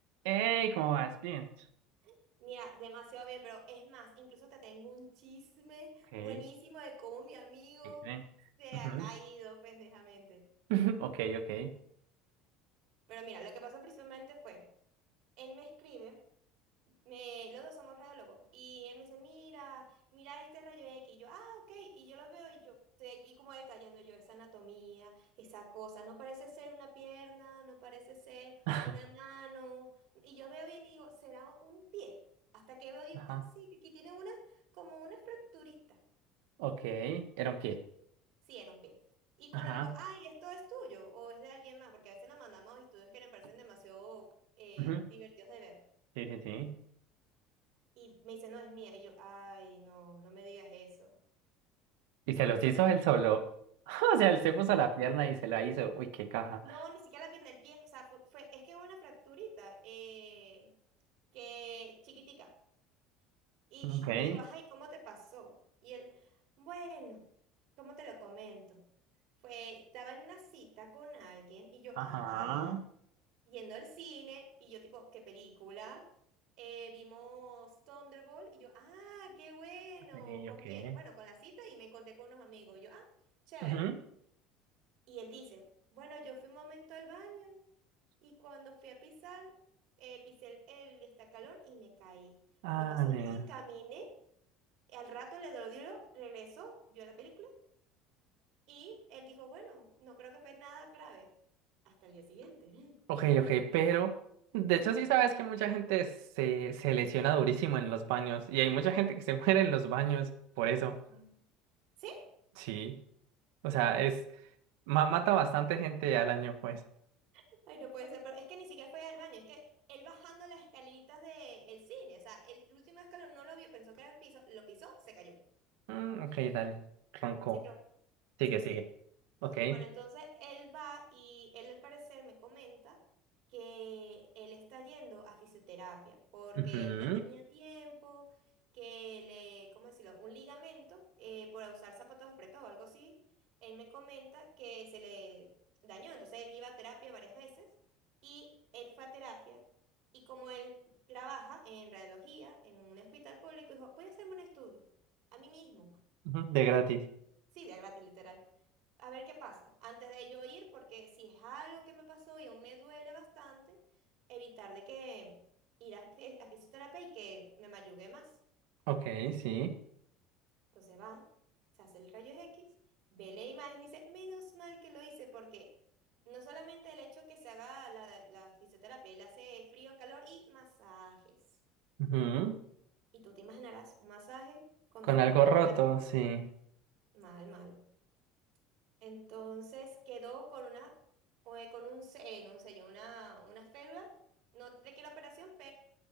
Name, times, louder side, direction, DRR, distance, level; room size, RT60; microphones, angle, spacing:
voice 1, 0.3-1.5 6.1-6.4 8.1-8.2 8.8-9.1 10.7-11.7 28.7-29.0 33.3-33.4 36.6-37.8 39.5-40.0 44.8-45.0 46.2-46.8 52.3-53.5 53.9-56.6 63.8-64.4 72.0-72.8 80.3-81.0 83.6-84.0 92.6-93.5 103.1-104.1 104.5-110.3 110.6-111.0 112.6-113.0 113.6-114.3 114.9-116.8 125.9-126.8 127.1-127.6 128.4-128.8 129.4-129.8 136.6-137.2 156.3-157.1 168.9-169.8 182.0-182.6 185.1-186.5, right 10 dB, 90° right, 8 dB, 1.8 m, -31 dB
voice 2, 2.4-8.1 8.6-10.5 13.1-14.7 15.4-16.2 17.1-32.2 32.5-36.0 38.5-39.0 39.4-44.3 44.6-45.8 48.0-51.1 54.8-54.9 56.6-60.7 61.3-62.5 63.7-65.5 65.8-66.3 66.6-67.3 67.8-68.8 69.4-72.8 73.5-76.1 76.6-83.1 83.5-83.9 85.1-87.6 88.2-89.6 90.0-92.4 92.7-94.1 94.9-97.6 98.7-101.3 101.8-103.0 104.8-105.1 111.1-111.3 112.0-112.3 117.3-125.4 127.5-127.8 128.5-128.8 129.7-133.0 133.5-138.4 138.7-143.2 143.6-145.5 145.8-147.7 148.2-149.6 150.1-154.8 155.3-156.0 157.5-158.5 159.0-163.8 164.3-165.4 165.8-168.3 170.8-171.3 171.8-172.7 173.1-175.7 176.3-181.4 183.1-186.0 187.1-187.8 189.0-191.0 191.4-194.2 194.5-195.7, right 4 dB, 55° right, 2 dB, 5.5 m, -49 dB
18.5 x 10.5 x 6.0 m, 0.69 s
cardioid pair, 160°, 0 cm